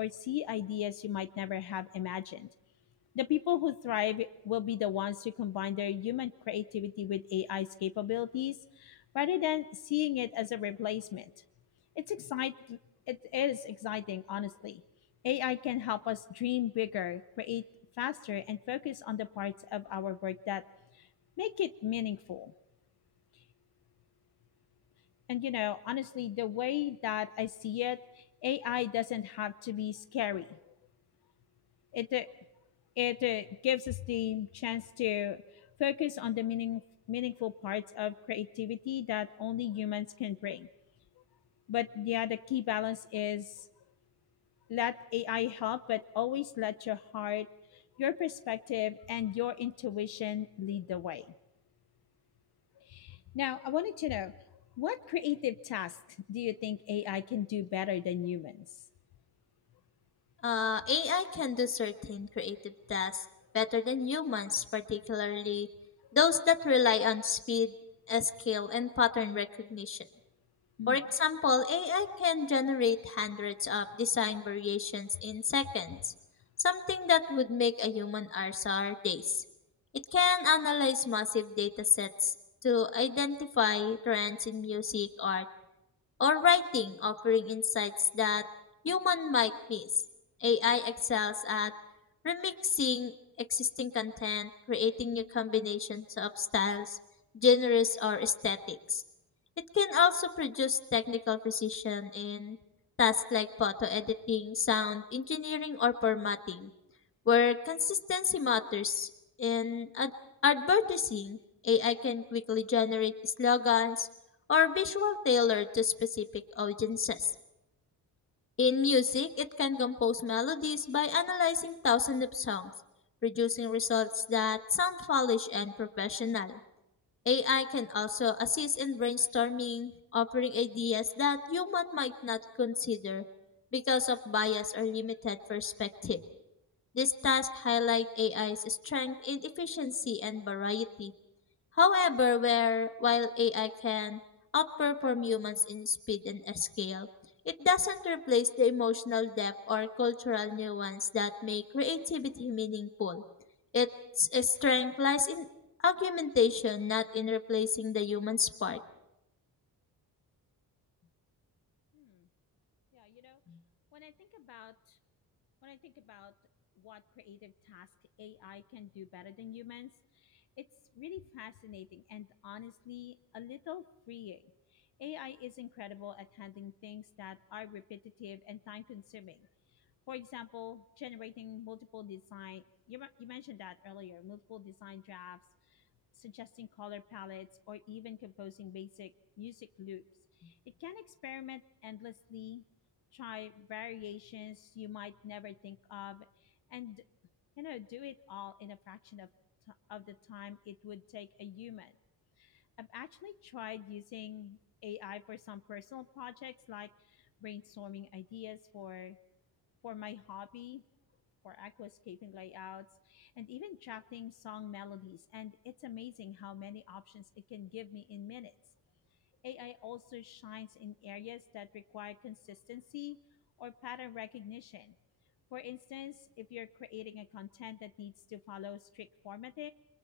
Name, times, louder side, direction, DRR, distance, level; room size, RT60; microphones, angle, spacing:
voice 1, 0.0-2.5 3.1-11.3 12.0-12.8 13.1-14.8 15.2-17.6 18.0-20.6 20.9-21.1 21.4-22.5 23.3-23.4 25.3-30.6 31.9-32.3 33.0-40.7 41.7-43.7 44.7-51.2 52.8-54.3 54.8-56.0 56.3-58.7 70.8-71.0 162.0-162.1 162.9-163.4 163.9-164.7 165.6-166.3 166.8-167.9 168.2-169.9 171.0-174.4 175.0-179.3 180.1-182.6 182.9-185.4 186.2-189.1 189.4-190.0 190.8-192.6 193.2-196.2 196.7-197.0 197.6-199.3 199.9-201.9 202.8-206.9 207.4-209.1 209.8-210.8 211.4-212.8 213.1-215.5 215.8-217.2 217.5-218.5 219.4-222.4 222.7-223.2 223.6-224.9 225.5-229.7, left 12 dB, 75° left, 12 dB, 0.8 m, -37 dB
voice 2, 60.4-63.2 63.5-65.7 66.1-67.7 68.1-70.0 70.9-76.1 76.6-79.4 80.1-82.3 82.6-85.5 86.2-88.5 88.8-89.9 90.4-91.7 92.2-97.0 97.3-99.0 99.7-102.6 103.0-106.7 107.3-109.1 109.4-110.1 110.4-111.4 111.6-114.1 114.5-117.3 118.6-122.7 123.2-126.6 127.2-133.2 133.7-136.2 136.9-141.1 141.8-144.2 144.5-147.1 147.4-153.2 153.7-153.9 154.2-155.5 155.8-158.8, left 6 dB, 30° left, 8 dB, 1.2 m, -30 dB
29.5 x 24.5 x 4.3 m, 0.87 s
wide cardioid pair, 180°, 39 cm